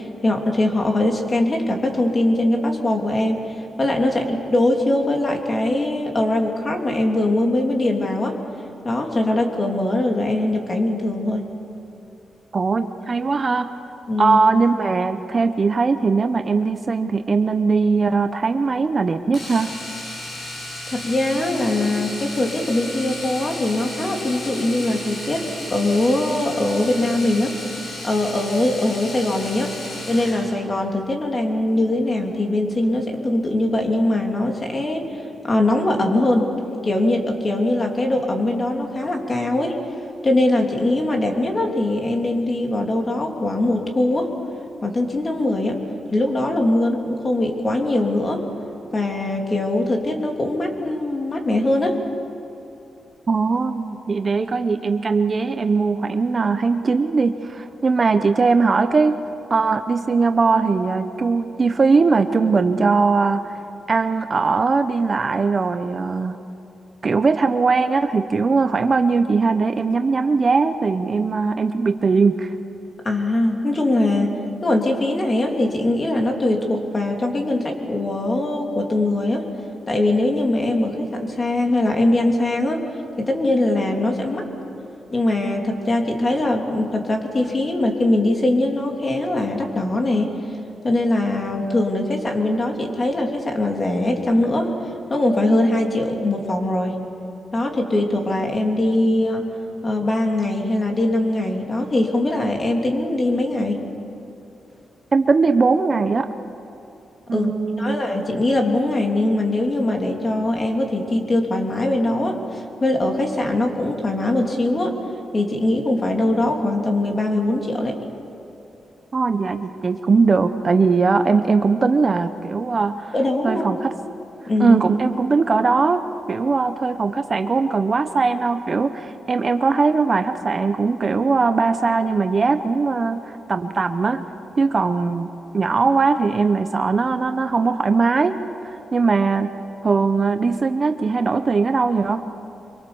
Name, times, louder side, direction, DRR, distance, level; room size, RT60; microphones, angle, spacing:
voice 1, 0.0-8.4 8.8-11.4 14.1-14.4 20.9-27.6 28.0-29.7 30.1-35.2 35.4-36.5 36.8-39.8 40.2-44.3 44.8-45.8 46.1-48.5 48.9-52.0 73.0-79.4 79.9-82.8 83.2-84.5 85.1-90.3 90.8-94.8 95.1-97.0 97.5-99.5 99.8-103.8 107.3-107.5 107.8-115.0 115.3-118.0 123.1-123.6 124.5-124.8, left 1 dB, 30° left, 2 dB, 3.1 m, -21 dB
voice 2, 12.5-13.7 14.2-19.7 53.3-59.2 59.5-63.6 63.9-66.4 67.0-72.5 105.1-106.3 107.3-108.0 119.1-123.1 123.4-123.9 124.6-134.2 134.6-138.4 138.6-139.5 139.8-142.2, right 4 dB, 35° right, 8 dB, 0.9 m, -20 dB
Domestic sounds home sounds, 19.3-30.6 32.7-32.8 33.1-33.2, left 1 dB, 55° left, 7.8 m, -34 dB
26.0 x 23.5 x 7.1 m, 2.8 s
cardioid pair, 120°, 0 cm